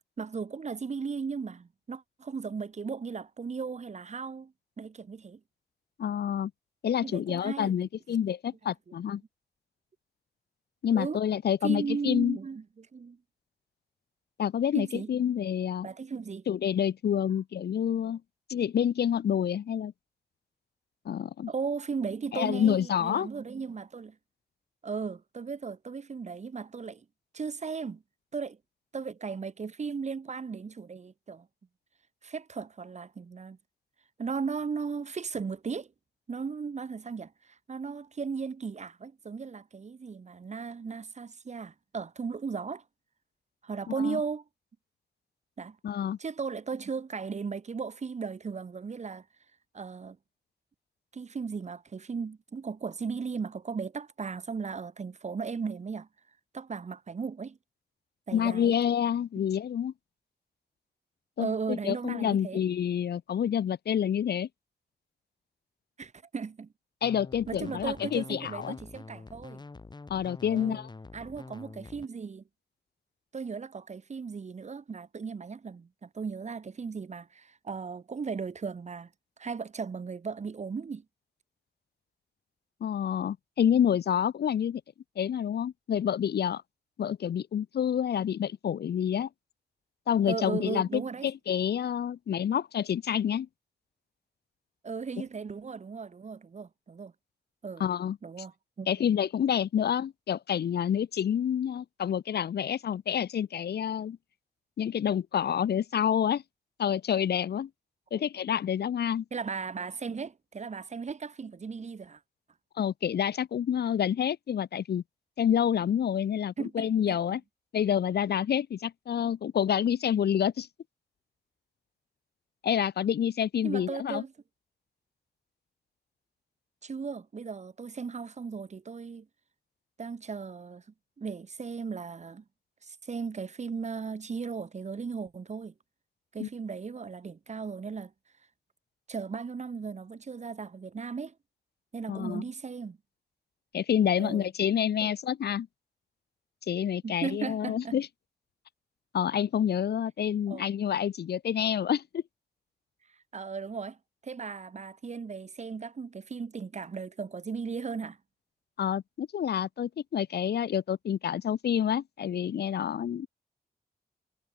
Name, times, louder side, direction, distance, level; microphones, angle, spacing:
voice 1, 0.2-5.4 7.0-7.7 10.9-11.2 11.6-13.2 14.7-15.1 15.8-16.5 21.5-24.1 24.8-27.0 27.3-28.0 28.3-28.6 28.9-31.5 32.2-33.6 34.2-35.9 36.3-42.8 43.6-44.4 45.6-45.8 46.2-49.2 49.7-50.2 51.1-56.1 56.5-57.6 58.3-58.8 61.4-62.6 66.0-66.7 67.5-69.6 70.5-70.8 71.1-72.4 73.3-79.1 79.4-81.0 90.3-91.3 94.8-97.1 97.6-97.8 98.2-98.9 108.1-108.2 109.3-112.2 116.6-117.4 123.6-124.3 126.8-129.3 130.0-130.8 131.2-132.4 132.8-135.7 136.3-138.1 139.1-141.3 141.9-143.0 144.2-144.5 145.0-145.1 147.0-148.0 150.5-150.7 153.3-154.0 154.2-158.2, right 5 dB, 40° right, 2.9 m, -36 dB
voice 2, 6.0-6.5 6.8-9.2 10.8-12.4 14.4-15.9 16.5-18.2 18.5-19.9 21.0-21.5 22.3-23.3 43.9-44.2 45.8-46.2 58.3-59.9 61.4-64.5 67.0-68.8 70.1-70.9 82.8-84.8 85.2-86.6 87.0-89.3 90.1-93.5 97.8-98.2 98.9-104.2 104.8-106.4 106.8-107.7 108.1-109.2 112.8-115.0 115.4-117.4 117.7-120.7 122.6-124.2 136.4-136.5 142.1-142.4 143.7-145.7 146.7-148.1 149.1-152.2 158.8-163.3, left 9 dB, 70° left, 0.8 m, -28 dB
sound 1, 67.0-72.1, left 3 dB, 25° left, 7.0 m, -46 dB
wide cardioid pair, 160°, 17 cm